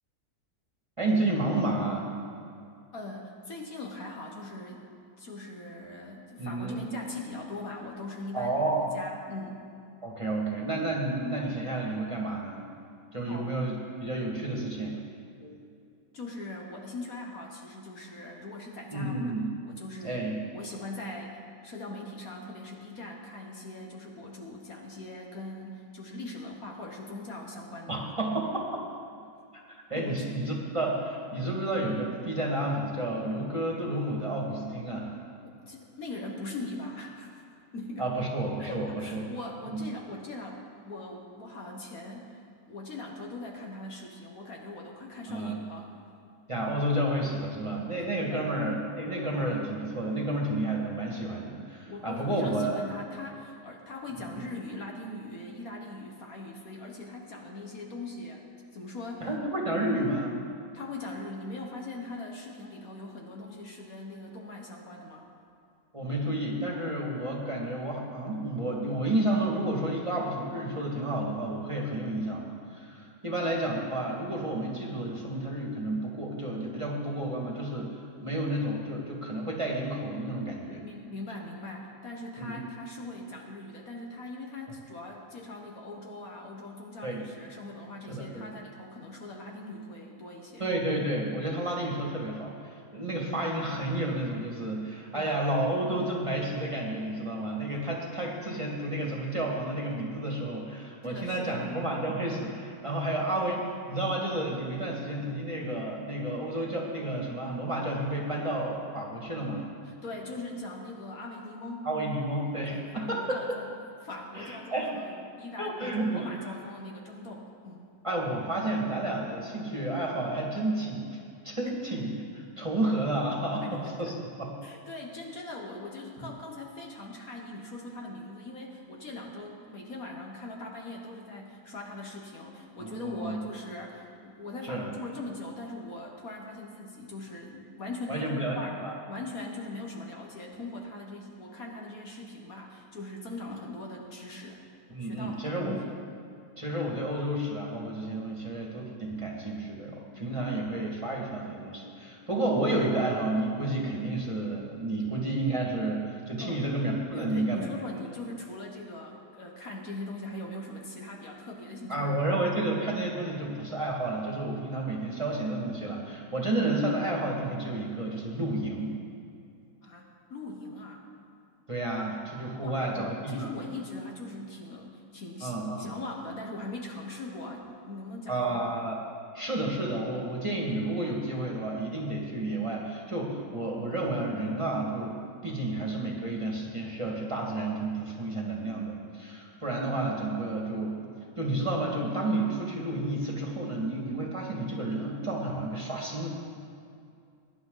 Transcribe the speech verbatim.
哎，你最近忙不忙啊？呃，最近还好，就是就是法国这边嗯，假期比较多吧，我都是一般回哦家。嗯，，OK OK，那那你那你闲下来你会干嘛呢？就有没哦，有比较有趣的事情？就是我的兴趣爱好，其实就是如果是在家的话，嗯，我就是哎，我喜欢在社交媒体上，特别是 B 站看一些就是博主讲一些跟就是历史文化或者是宗教相关的。哎，你是你知不知道你知不知道有个 B 站的 U P 主叫卢哥杜鲁姆的奥古斯丁啊？这那个人不是你吧？那个。啊，不是我，不是我，不是我。我我这嗯，两我这两我我好像前我这两周都在看他的视频，我感觉我都快看上瘾啊，了。讲欧洲教会史的是吧？那那个哥们对，儿，那那哥们儿挺不错的，那哥们儿挺厉害的，我蛮喜欢的啊。我我非常不过我喜欢他，他而他会讲日语、拉丁语、意大利语、法语，所以而且他讲的那些东西怎么说？他他会讲日语吗？他会讲日语，你没有发现他的视频里头有很多东西是跟那个动漫相关的吗？我没注意，但是我感觉我好啊，我我印象中，如果说一个 U P 主日语说的挺好的话，我会很有印象的。一般来讲的话，如果说我没记住的，就说明他日语可能不过，就也不叫不过关吧，就是没有那种就就可能会带一点口音那种感觉。明明白明白，但是他嗯，他是会讲日语的，但是他因为他主要介绍那个欧洲啊、欧洲宗教历对，史、社会文化这是的，些，是的，他在里头可能说的拉丁语会多一些。对对对，我觉得他拉丁语说的特别好，那个发音很有那种就是，哎呀，老欧洲真白旗的感觉，你知道吗？那个他他之前读那个什么教皇的那个名字的时候，我是的，听他是的，讲罗马教会史，然后还有阿维，你知道吗？就是有一段时间曾经那个那个欧洲教那个什么罗马教廷被搬到法国去了嘛，对，就是讲那个阿维尼翁，阿维尼翁，对，对，法国教宗、法国教宗和意大那个罗马教宗的那个争斗。嗯，哎，我发现咱俩的兴趣爱好还真挺真挺重合的啊，我说实话。对，真真的，我我就是刚刚才非常诧异你说出他的名字，因为我这两周每天晚上看到大半夜都是在刷他的视频，我觉得我就哦，是我在法国是住了这么久，但是我突然发现自己就是完全对他完全不了解是文化吧？完全就是没有什么了解，通过他的这些，我看他的这些视频吧，就是增长了很多的知识，学到嗯嗯，了很其实我多东西。其实我对欧洲史啊，包括这些东西，其实也都挺感兴趣的。我平常也会刷一刷这些东西。不过我有一个爱好，你估计肯定是，你估计应该是，就听你这个描述呢，你对对，应该没有你说说你就是除了这个呃看这些东西，还有没有什么其他比较特别的兴趣啊。爱好？我认为这个看这些东西就不是爱好了，就是我平常每天消闲的东西了。我真正能算的爱好，真的只有一个，就是露营。啊，露营啊。对呀，出去户外找个我我地方，其实我一直啊就是挺挺嗯嗯。向往的，但是我还没尝试过，你能不能讲讲？啊、是的，是的，我我建议你，如果有机会的话，一定得去野外。就我我认为啊，人啊，就毕竟还是每隔一段时间需要去大自然中补充一下能量的，不然的话，整个就就你知道吗？就当你出去露营一次之后呢，你你会发现你这个人状态好像被刷新了。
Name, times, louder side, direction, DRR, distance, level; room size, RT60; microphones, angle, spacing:
voice 1, 1.0-2.1 6.4-6.8 8.3-8.9 10.0-12.6 13.1-15.0 15.4-15.6 18.9-19.5 20.0-20.3 27.9-28.8 29.7-35.2 38.0-39.2 39.7-39.8 45.3-45.6 46.5-52.8 54.3-54.4 59.2-60.3 65.9-77.9 78.2-80.8 82.4-82.6 87.0-87.2 88.1-88.5 90.6-109.6 111.8-113.4 114.3-114.9 115.6-116.5 118.0-121.2 121.4-124.1 124.4-124.5 126.2-126.3 132.8-133.4 134.6-134.9 138.1-138.5 138.8-139.0 144.9-145.8 146.6-157.6 161.9-169.0 171.7-173.5 175.4-175.9 178.3-179.0 179.3-191.0 191.4-196.3, right 1 dB, 20° right, -2 dB, 1.9 m, -31 dB
voice 2, 2.9-4.9 5.2-8.7 8.9-9.6 13.3-13.5 16.1-19.3 19.6-28.1 30.0-30.2 35.4-37.4 37.7-38.1 38.6-42.4 42.7-45.9 48.3-48.5 51.9-58.4 58.7-59.3 60.7-65.3 80.7-90.7 95.1-95.4 101.0-101.6 109.9-111.9 112.7-113.7 114.0-117.9 122.6-122.7 123.6-124.1 124.6-138.8 139.1-144.6 145.0-145.9 156.4-156.6 157.1-162.1 169.8-171.0 172.6-178.5, left 2 dB, 55° left, 0 dB, 1.7 m, -41 dB
22.0 x 11.0 x 4.0 m, 2.4 s
omnidirectional pair, 1.9 m